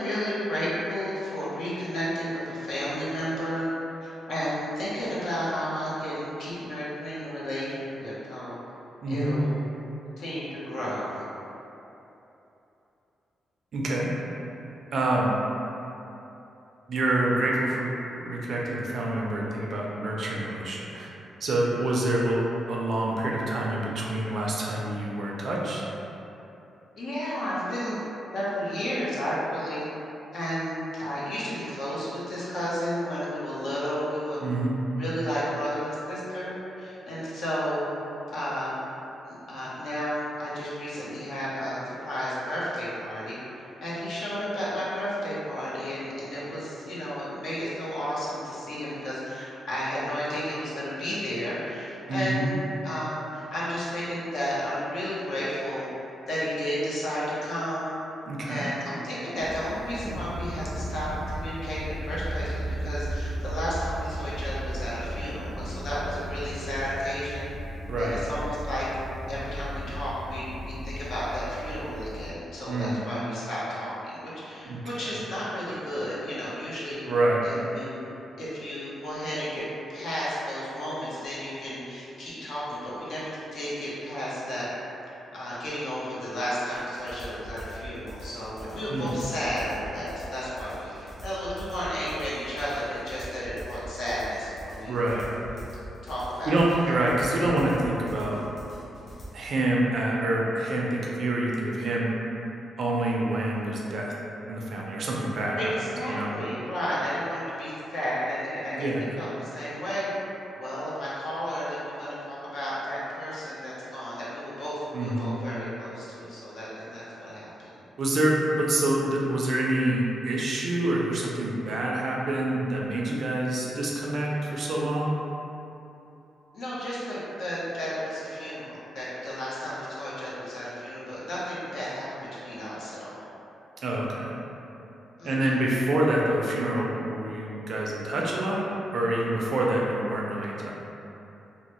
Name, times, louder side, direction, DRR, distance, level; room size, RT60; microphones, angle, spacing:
voice 1, 0.0-3.7 4.0-8.6 9.1-9.5 10.2-11.2 27.0-28.0 28.3-29.9 30.3-34.4 35.0-38.0 38.3-38.8 39.3-43.4 43.8-52.6 52.8-55.9 56.3-58.0 58.5-67.5 68.0-68.9 69.3-77.0 77.4-78.0 78.4-79.6 79.9-84.7 85.3-94.9 95.5-95.6 96.0-96.8 97.4-97.5 105.5-108.9 109.2-110.1 110.6-117.8 126.5-133.1 135.2-135.5, equal, 75° left, -8 dB, 0.8 m, -32 dB
voice 2, 9.0-9.4 13.7-14.1 14.9-15.3 16.9-21.1 21.4-22.4 22.7-25.8 34.4-34.8 52.1-52.5 58.3-58.7 67.9-68.2 72.7-73.0 74.6-74.8 77.1-77.5 88.9-89.1 94.9-95.3 96.5-98.4 99.3-102.1 102.8-104.1 104.5-105.7 106.1-106.3 108.8-109.1 114.9-115.3 118.0-125.1 133.8-134.3 135.2-138.6 138.9-140.7, right 1 dB, 60° right, -3 dB, 0.5 m, -27 dB
sound 1, 59.4-72.3, equal, 10° left, 0.6 m, -35 dB
sound 2, 86.7-99.3, equal, 40° left, 0.7 m, -43 dB
3.0 x 2.1 x 2.9 m, 3.0 s
cardioid pair, 100°, 0 cm